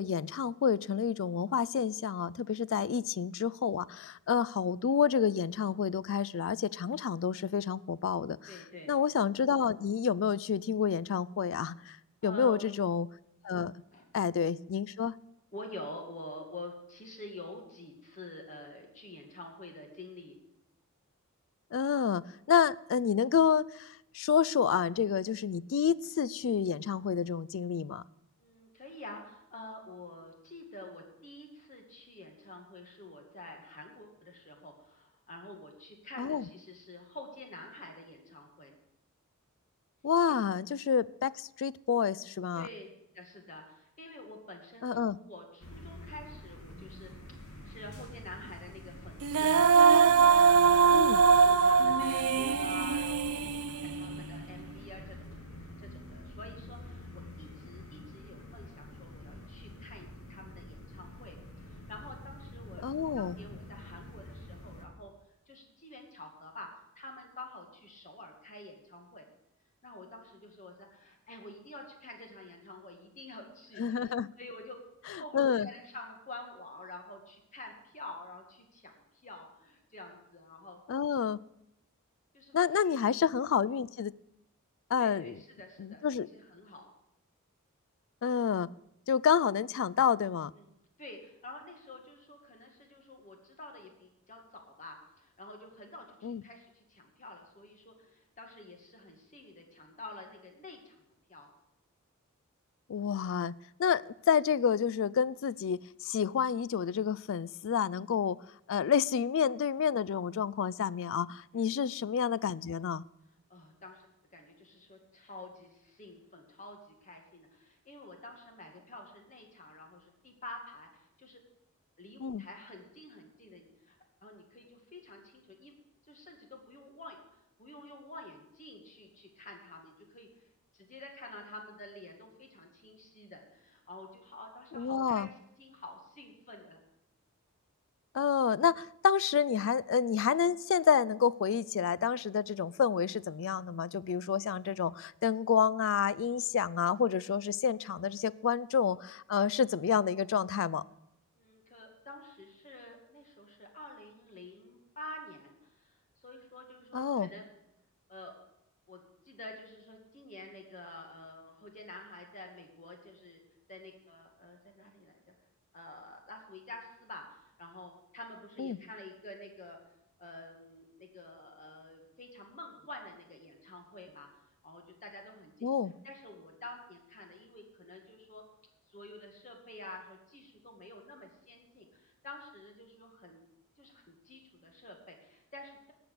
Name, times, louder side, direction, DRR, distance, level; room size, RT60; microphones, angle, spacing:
voice 1, 0.0-8.4 8.9-12.0 12.2-13.1 13.4-13.7 14.1-15.1 21.7-22.2 22.5-28.0 36.2-36.4 40.0-42.7 44.8-45.2 50.9-51.2 62.8-63.4 73.8-74.3 75.3-75.7 80.9-81.4 82.5-84.1 84.9-85.3 85.8-86.3 88.2-88.7 89.1-90.5 96.2-96.4 102.9-103.5 103.8-108.4 108.7-113.0 122.2-122.4 134.7-135.3 138.1-150.8 156.9-157.3 168.6-168.8 175.6-175.9, left 7 dB, 60° left, 21 dB, 0.3 m, -29 dB
voice 2, 8.5-8.9 12.2-12.7 13.9-14.0 15.5-20.4 28.4-38.7 40.3-40.4 42.5-42.9 43.1-47.1 47.4-51.0 51.3-62.8 63.2-65.1 65.5-66.7 67.0-69.3 69.8-74.8 75.2-80.8 82.3-82.6 82.8-83.0 84.9-86.9 90.6-90.7 91.0-101.5 111.5-111.8 113.5-121.4 122.0-124.0 124.2-125.7 126.0-130.5 130.7-136.8 151.4-157.5 158.1-158.3 158.9-163.4 163.7-165.3 165.7-169.8 170.2-174.3 174.6-175.7 176.0-178.4 178.9-183.4 183.8-185.9, left 2 dB, 35° left, 3 dB, 2.1 m, -48 dB
sound 1, 45.6-64.9, left 1 dB, 80° left, 2.6 m, -47 dB
Female singing, 49.2-54.4, right 6 dB, 80° right, 0.6 m, -23 dB
17.5 x 6.0 x 6.7 m, 0.82 s
head